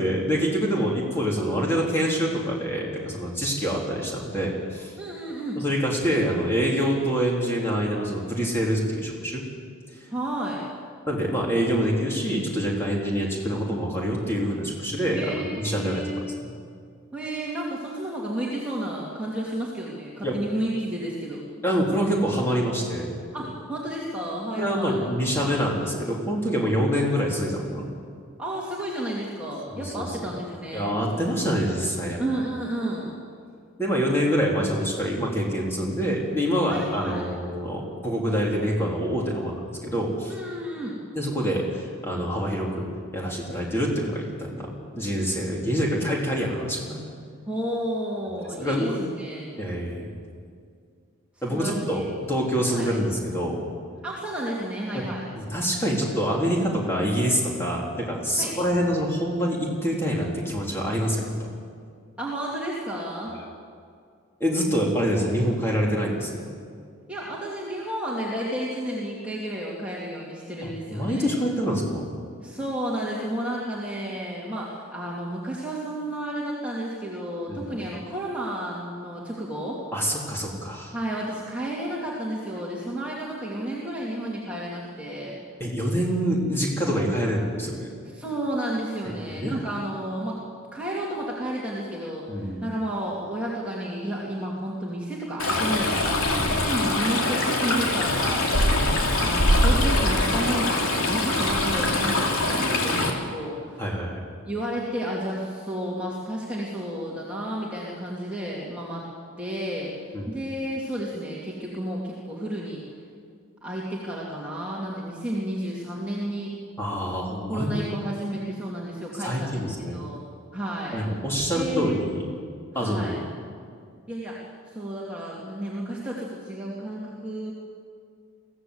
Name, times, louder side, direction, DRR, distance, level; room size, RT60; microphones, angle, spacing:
voice 1, 0.0-4.9 5.6-9.4 11.1-16.0 20.2-20.3 21.6-23.1 23.4-23.5 24.6-27.9 29.7-30.3 30.7-32.2 33.8-40.4 41.1-42.9 43.1-47.0 48.6-48.9 49.6-50.1 51.4-53.6 54.9-55.0 55.3-61.3 64.4-66.4 70.9-72.2 77.5-77.7 79.9-81.0 85.6-87.9 89.3-89.5 92.3-92.6 96.3-96.6 103.8-104.2 110.1-110.2 116.8-118.0 119.2-120.0 120.9-122.2 122.7-123.2, equal, 10° left, -3 dB, 3.7 m, -26 dB
voice 2, 5.0-5.6 10.1-10.6 15.1-16.3 17.1-21.4 23.3-25.0 28.4-30.9 31.1-31.6 32.2-33.1 36.7-37.3 40.3-41.0 47.5-49.5 51.5-52.3 52.7-52.9 54.0-55.2 58.4-58.6 62.2-63.3 67.1-71.4 72.4-79.8 80.9-85.4 88.0-90.4 90.7-98.5 99.2-103.8 104.4-109.0 109.4-112.8 113.6-116.5 117.5-120.2 120.5-121.0 121.5-122.0 122.7-123.1 124.1-127.5, right 1 dB, 5° right, -6 dB, 2.6 m, -32 dB
Stream, 95.4-103.1, left 1 dB, 85° left, 3.1 m, -23 dB
22.5 x 15.5 x 8.1 m, 2.2 s
head